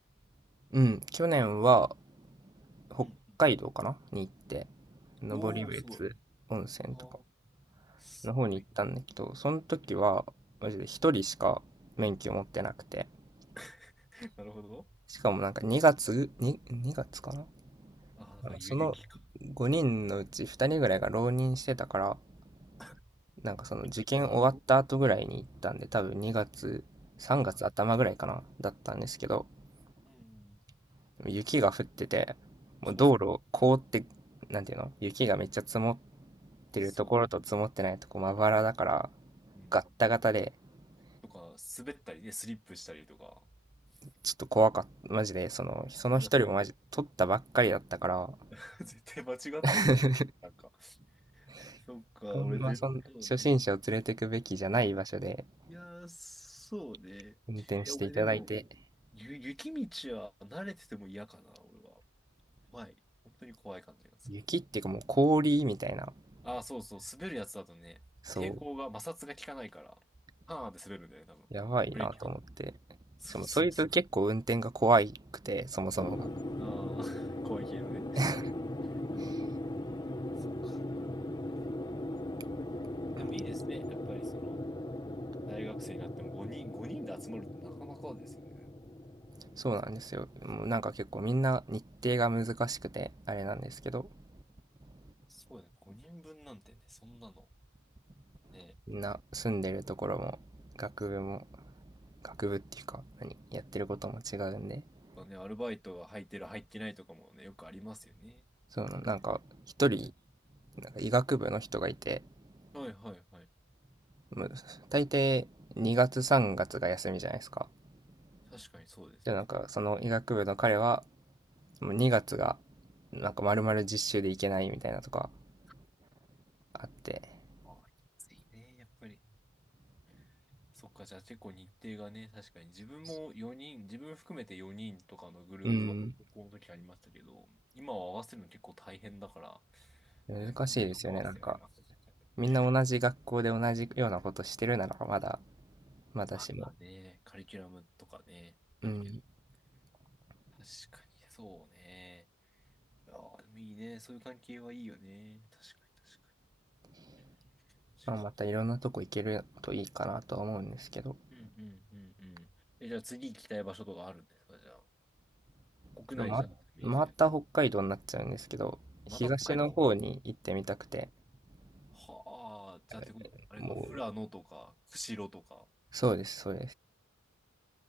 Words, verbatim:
うん、去年は北海道かなに行って、登おー、すごい。別温泉とかあー、の方に行っすごい。たんだけど、その時はマジで一人しか免許持ってなくて、なるほど。しかもなんかにがつ、に、にがつかな。ああ、だからその有限期間。ごにんのうちふたりぐらいが浪人してたから、なんかその受験終わった後ぐらいに行ったんで、多分にがつ、さんがつ頭ぐらいかなだったんですけど、うん。雪が降ってて、もう道路凍って、なんていうの雪がめっちゃ積もってるところと積もってないとこまばらだから、うん。ガッタガタで、とか、滑ったりね、スリップしたりとか。ちょっと怖かった。マジで、その、その一人もマジ、取ったばっかりだったから、絶対間違ってるじゃん。なんか、そっか、俺絶あんまそん、対、初心者を連れてくべきじゃない場所でいやー、そうね。いや、運転してい俺でも、ただいて、ゆ雪道は慣れてても嫌かな、俺は。怖い。本当に怖い感じがする。雪っていうかもう氷みたいな、ああ、そうそう、滑るやつだとね、そう、抵抗が、摩擦が効かないから、パーンって滑るんだよね、多分。やばいなとブレーキと。思って。しかそうもそいつそうそう。結構運転が怖くて、そもそも。ああ、怖い系のね。そっか。でもいいですね。やっぱりその、大学生になってもごにん、ごにんで集まるってなかなかですよね。そうなんですよ。もうなんか結構みんな日程が難しくて、あれなんですけど、そうだね。ごにんぶんなんてね、そんなの。ね。みんな住んでるところも、学部も、学部っていうか、何、やってることも違うんで、まあね、アルバイトが入ってる、入ってないとかもね、よくありますよね。そのなんか一人、なんか医学部の人がいて、はいはいはい。もう大抵にがつさんがつが休みじゃないですか。確かにそうですね。でなんかその医学部の彼は、もうにがつがなんか丸々実習で行けないみたいなとかあって、ああ、きついね、やっぱり。そっか、じゃあ結構日程がね、確かに自分もよにん、自分含めてよにんとかのグループはうん、高校の時ありましたけど、今は合わせるの結構大変だから、ね、難しいですよね。なんか、みんな同じ学校で同じようなことしてるならまだ、まだましも。あね、カリキュラムとかね、あるけど、うん。確かにそうね。ああ、でもいいね、そういう関係はいいよね。確かに確かまあ、またいろんなとこ行けるといいかなとは思うんですけど。に。うんうんうんうん。え、じゃあ次行きたい場所とかあるんですか、じゃあ。国内じま、ゃなくてもいいですけど。また北海道になっちゃうんですけど、また北海道。東の方に行ってみたくて、はあ、じゃあってこと、あれか、もう、富良野とか、釧路とか。そうです、そうです。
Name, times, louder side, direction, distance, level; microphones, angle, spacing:
voice 1, 0.7-2.0 2.9-3.1 3.4-4.7 5.2-6.1 6.5-7.1 8.2-10.2 10.6-11.6 12.0-13.1 15.1-17.5 17.8-17.9 18.4-18.9 19.4-22.2 23.4-26.8 27.2-29.5 31.2-32.3 32.8-34.1 34.5-36.0 36.7-39.1 39.7-40.5 44.2-48.4 49.6-50.3 51.5-51.8 52.3-55.5 57.5-58.6 64.3-66.1 68.2-68.6 71.5-72.7 73.3-75.2 75.4-76.3 78.2-78.5 79.2-79.4 83.2-83.3 89.5-94.1 98.9-100.4 100.8-101.7 102.2-104.8 108.7-109.4 109.8-110.1 110.8-112.2 114.3-117.7 119.2-121.0 121.8-122.6 123.1-125.3 126.7-127.4 135.6-136.1 140.3-141.6 142.4-145.4 146.1-146.7 148.8-149.2 158.1-161.2 166.2-166.4 166.8-168.8 169.1-171.1 173.6-174.0 175.9-176.7, right 2 dB, 15° right, 0.6 m, -31 dB
voice 2, 5.3-6.1 6.9-7.2 8.0-8.6 13.6-14.9 18.2-19.1 22.8-23.0 24.0-24.3 27.4-27.5 30.0-30.6 32.8-33.1 36.8-37.2 39.5-39.8 41.2-43.4 46.2-46.5 48.5-49.9 50.4-50.5 50.8-51.0 51.3-53.5 55.7-58.5 59.1-62.0 62.7-63.0 63.2-64.0 66.4-68.0 68.3-70.0 70.5-71.5 71.9-72.3 73.2-73.8 76.6-78.2 78.8-79.5 80.6-81.6 83.2-84.6 85.5-88.7 95.3-97.5 98.5-98.7 105.2-108.4 112.7-113.5 118.5-119.4 127.6-127.9 128.3-129.2 131.0-135.9 136.3-140.1 140.4-141.5 142.4-142.6 146.3-148.5 148.8-149.0 150.6-152.3 153.1-155.7 156.0-156.2 158.0-158.1 161.3-162.5 162.8-164.8 165.9-166.5 166.8-166.9 169.1-169.8 171.9-175.7, equal, ahead, 2.1 m, -46 dB
sound 1, 76.0-90.8, left 1 dB, 20° left, 1.4 m, -39 dB
head